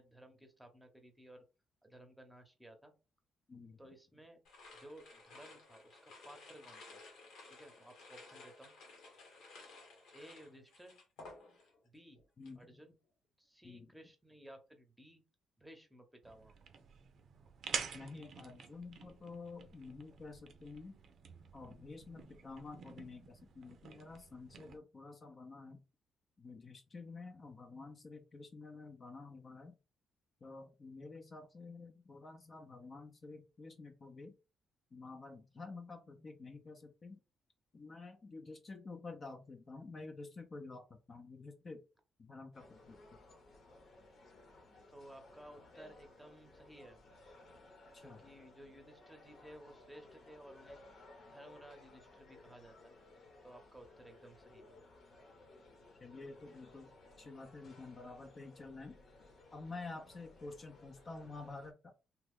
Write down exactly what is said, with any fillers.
धर्म की स्थापना करी थी और अधर्म का नाश किया था। तो इसमें जो धर्म था उसका पात्र कौन था? ठीक है, तो आपको ऑप्शन देता हूँ। ए युधिष्ठिर, बी अर्जुन, सी कृष्ण या फिर डी भीष्म पितामह। नहीं, अर्जुन को तो नहीं कह सकते हैं और भीष्म पितामह को भी नहीं कह सकते, लेकिन मेरा संशय जो थोड़ा सा बना है युधिष्ठिर में और भगवान श्री कृष्ण में बना हुआ है, तो मेरे हिसाब से थोड़ा सा भगवान श्री कृष्ण को भी महाभारत धर्म का प्रतीक नहीं कह सकते। मैं युधिष्ठिर के ऊपर दाव देता हूँ, मैं युधिष्ठिर को जवाब करता हूँ, युधिष्ठिर धर्म का प्रतीक है। तो आपका उत्तर एकदम सही है। अच्छा, कि जो युधिष्ठिर जी थे वो श्रेष्ठ थे और उन्हें धर्मराज युधिष्ठिर भी कहा जाता है। तो आपका उत्तर एकदम सही है। चलिए, तो बिल्कुल अच्छी बात है, लेकिन बराबर पे ही चल रहे हैं। अब मैं आपसे एक क्वेश्चन पूछता हूँ महाभारत का,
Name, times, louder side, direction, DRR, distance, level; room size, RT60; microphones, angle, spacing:
voice 1, 0.0-1.4 1.8-2.9 3.8-4.4 4.7-7.0 7.5-8.7 10.1-11.0 11.8-12.2 12.6-13.0 13.4-15.2 15.6-16.6 44.9-47.0 48.0-50.8 51.2-53.0 53.4-54.8, right 1 dB, 5° right, 4 dB, 0.9 m, -57 dB
voice 2, 3.5-3.8 12.4-12.8 13.6-13.9 17.9-21.0 21.5-25.8 26.4-29.8 30.4-34.3 34.9-37.2 37.7-41.8 42.2-43.0 47.9-48.2 56.0-59.0 59.5-61.9, left 3 dB, 35° left, 3 dB, 0.6 m, -50 dB
sound 1, 4.4-11.9 12.1-12.6, left 3 dB, 85° left, 1.3 m, -56 dB
sound 2, 16.2-24.8, right 6 dB, 60° right, 0.5 m, -48 dB
sound 3, 42.5-61.7, left 2 dB, 55° left, 1.0 m, -59 dB
3.0 x 2.2 x 3.6 m, 0.30 s
cardioid pair, 90°, 0 cm